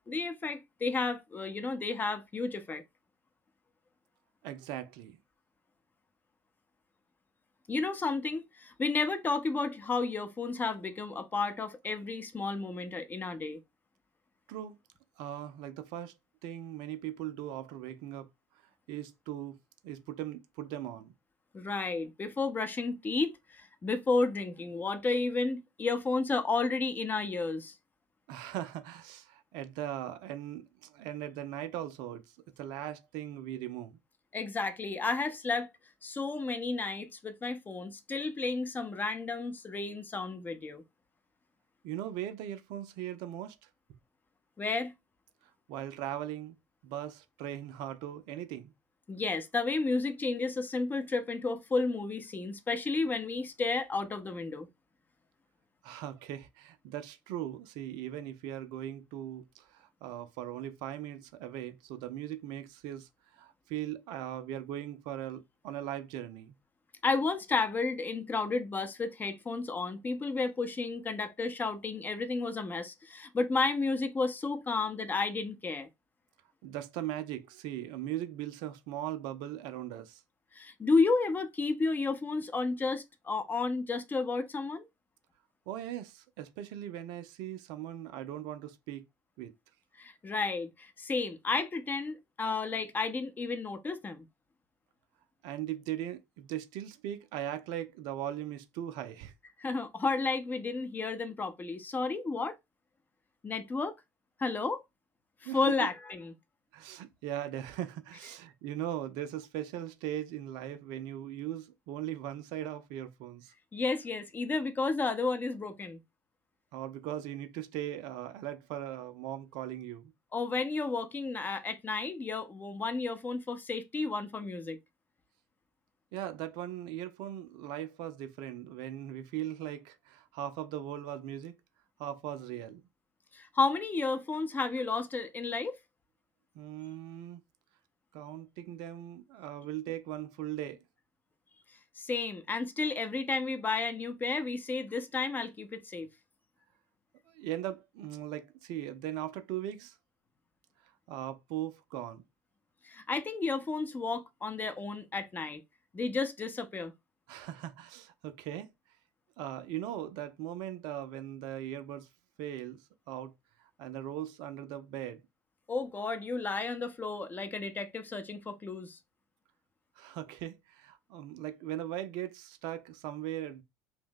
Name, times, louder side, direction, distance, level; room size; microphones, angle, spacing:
voice 1, 0.1-2.8 7.7-13.6 21.5-27.8 34.3-35.7 36.0-40.8 44.6-44.9 49.1-54.7 67.0-75.9 80.5-84.9 90.0-94.2 99.6-102.6 103.4-103.9 104.4-104.8 105.4-106.3 113.7-116.0 120.3-124.8 133.3-135.8 142.0-146.1 152.8-155.6 155.9-156.9 165.7-169.0, left 3 dB, 20° left, 0.6 m, -32 dB
voice 2, 4.4-5.2 14.5-14.8 15.2-16.1 16.4-18.3 18.9-19.6 19.8-21.1 28.3-34.0 41.8-43.6 45.7-46.6 46.8-48.7 55.8-66.5 76.6-80.2 85.7-89.0 89.4-89.5 95.4-99.3 105.4-105.9 106.7-113.5 116.7-120.1 126.1-131.5 132.0-132.9 136.5-137.4 138.1-140.8 147.3-150.0 150.8-152.2 157.3-158.7 159.4-162.1 162.4-162.8 163.1-163.3 163.6-165.2 170.0-173.6, right 12 dB, 60° right, 0.4 m, -39 dB
2.7 x 2.0 x 3.5 m
figure-of-eight pair, 65°, 9 cm